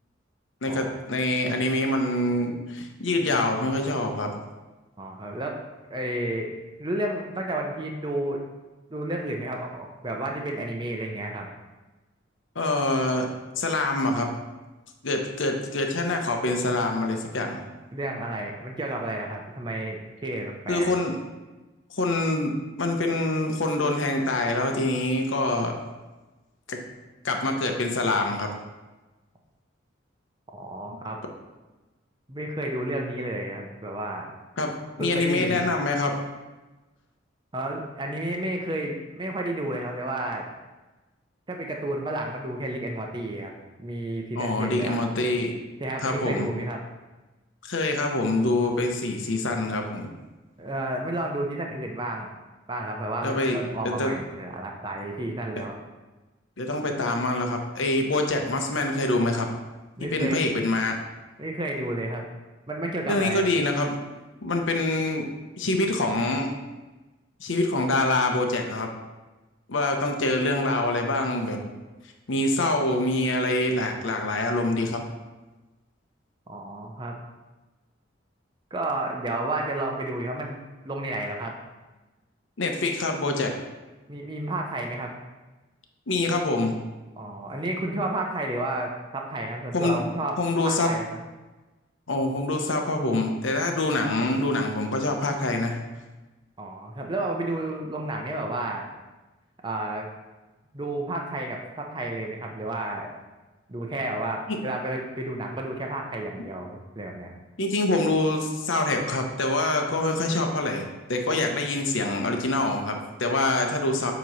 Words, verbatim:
ในกระในอนิเมะมันยืดยาวไม่ค่อยชอบครับอ๋อครับแล้วไอ้รู้เรื่องตั้งแต่วันพีซดูดูเรื่องอื่นไหมครับแบบว่าที่เป็นอนิเมะอะไรเงี้ยครับเอ่อสลามอะครับเกิดเกิดเกิดชาติหน้าเขาเป็นสลามอะไรสักอย่างเรื่องอะไรมันเกี่ยวกับอะไรอะครับทำไมเท่แปลกคือคนคนมันเป็นคนโดนแทงตายแล้วทีนี้ก็กกลับมาเกิดเป็นสลามครับๆอ๋อครับไม่เคยดูเรื่องนี้เลยครับแบบว่าครับมีอนิเมะเคยได้ยิน แนะนำไหมครับเอออันนี้ไม่เคยไม่ค่อยได้ดูเลยครับแต่ว่าถ้าเป็นการ์ตูนฝรั่งก็ดูแค่ริกแอนด์มอร์ตี้ครับมีซีอ๋อซั่นหนึ่งดิกแอนมอร์ตี้ใช่ครับเคยครับผมดูไหมครับเคยครับผมดูไปสี่ซีซั่นครับผมเออไม่ลองดูซีซั่นอื่นบ้างบ้างครับเพราะว่าแล้วไปมันออกเดี๋ยวจะมาใหม่หลากหลายซีซั่นแล้วเดี๋ยวต้องไปตามมันแล้วครับไอ้โปรเจกต์มัสแมนเคยดูไหมครับที่เป็นพระเอกไม่เคยเป็นม้า ไม่เคยดูเลยครับมันมันเกี่ยวกับอะไรเรื่องนี้ก็ดีนะครับ มันเป็นชีวิตของชีวิตของดาราโปรเจกต์ครับว่าต้องเจอเรื่องราวอะไรบ้างแบบมีเศร้ามีอะไรหลากหลากหลายอารมณ์ดีครับอ๋อครับก็เดี๋ยวว่าจะลองไปดูครับมันลงในไหนเหรอครับเน็ตฟิกครับโปรเจกต์มีมีภาคไทยไหมครับ มีครับผมอ๋ออันนี้คุณชอบภาคไทยหรือว่าซับไทยครับส่วนผมตัวผมชอบผมดูซับภาคไทยครับอ๋อผมดูซับครับผมแต่ถ้าดูหนังดูหนังผมก็ชอบภาคไทยนะอ๋อครับแล้วเอาไปดูโรงหนังเนี่ยแบบว่าอ่าดูภาคไทยกับซับไทยเลยไหมครับหรือว่าดูแค่ว่าเวลาไปไปดูหนังก็ดูแค่ภาคไทยอย่างเดียวเลยแบบเนี้ยจริงๆผมดูซาวด์แทร็กครับแต่ว่าก็ไม่ค่อยชอบเท่าไหร่แต่ก็อยากได้ยินเสียงออริจินอลครับแต่ว่าถ้าดูซับ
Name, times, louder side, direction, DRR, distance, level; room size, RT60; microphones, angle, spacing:
voice 1, 0.6-4.3 12.6-13.3 13.6-14.3 15.0-17.6 20.7-21.2 21.9-25.7 26.7-26.8 27.2-28.5 34.6-36.2 44.4-45.6 46.0-46.5 47.6-50.1 53.2-54.1 56.6-59.5 60.1-61.0 63.1-64.0 64.4-65.3 65.6-66.5 67.4-68.9 69.7-71.6 72.3-75.0 82.6-83.5 86.1-86.8 89.7-90.0 90.4-90.9 92.1-95.8 104.5-104.6 107.6-114.1, left 2 dB, 75° left, 3 dB, 0.8 m, -25 dB
voice 2, 5.0-5.6 5.9-8.4 8.9-11.5 17.9-20.9 30.5-31.2 32.3-34.3 35.0-35.7 37.5-40.5 41.5-43.5 43.8-45.0 45.8-46.8 50.6-52.3 52.7-55.7 60.0-60.6 61.4-62.2 62.7-63.5 76.5-77.2 78.7-80.6 80.8-81.5 84.1-85.1 87.2-91.2 96.6-98.9 99.6-100.1 100.7-103.1 103.7-107.3, right 1 dB, 25° right, 1 dB, 0.6 m, -31 dB
7.5 x 3.0 x 5.4 m, 1.2 s
head